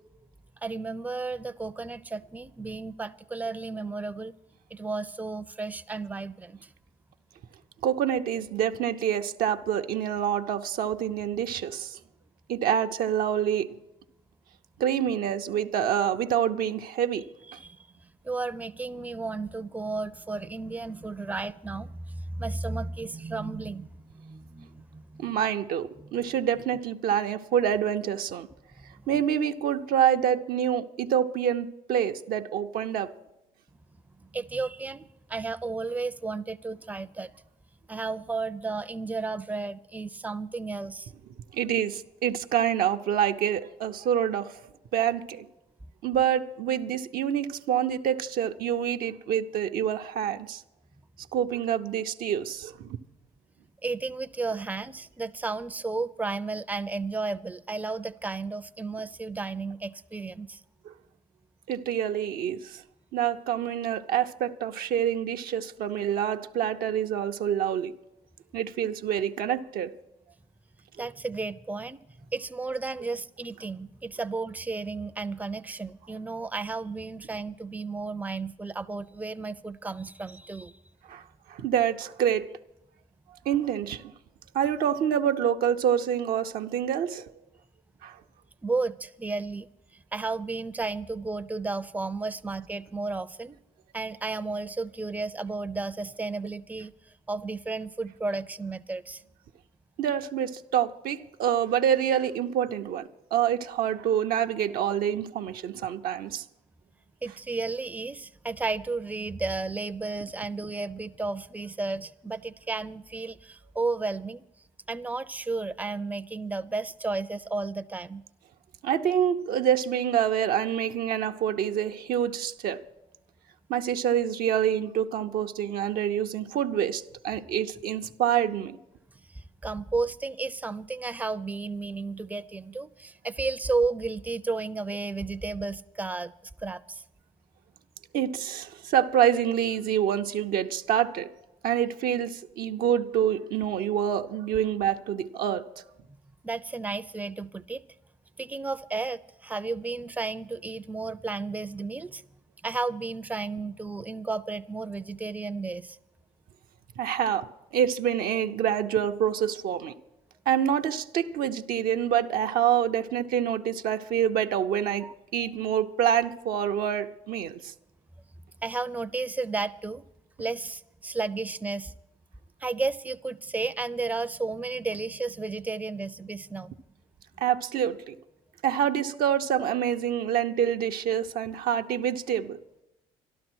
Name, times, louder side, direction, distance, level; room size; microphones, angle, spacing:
voice 1, 0.6-4.3 4.7-6.7 17.5-25.4 26.0-26.3 28.8-29.1 34.2-37.3 37.9-41.1 53.8-60.6 71.0-80.8 88.6-89.7 89.9-93.6 93.9-96.9 97.3-99.2 107.2-114.4 114.9-118.2 129.2-136.3 136.6-137.0 146.4-147.8 148.4-152.2 152.6-156.0 165.0-165.5 168.6-170.0 170.4-171.9 172.6-176.8, right 3 dB, 10° right, 0.5 m, -33 dB
voice 2, 7.8-12.0 12.5-13.8 14.8-17.3 25.2-28.5 29.1-33.1 41.5-44.6 44.9-45.5 46.0-50.6 51.3-53.0 60.9-61.0 61.7-62.8 63.1-67.9 68.5-69.9 81.1-81.2 81.5-82.5 83.5-84.1 84.5-87.3 88.0-88.2 100.0-106.4 118.8-122.8 123.7-128.8 138.1-141.3 141.6-145.8 157.0-160.0 160.5-167.7 177.4-178.2 178.6-182.6, right 9 dB, 70° right, 0.6 m, -27 dB
12.5 x 12.0 x 6.2 m
supercardioid pair, 70°, 16 cm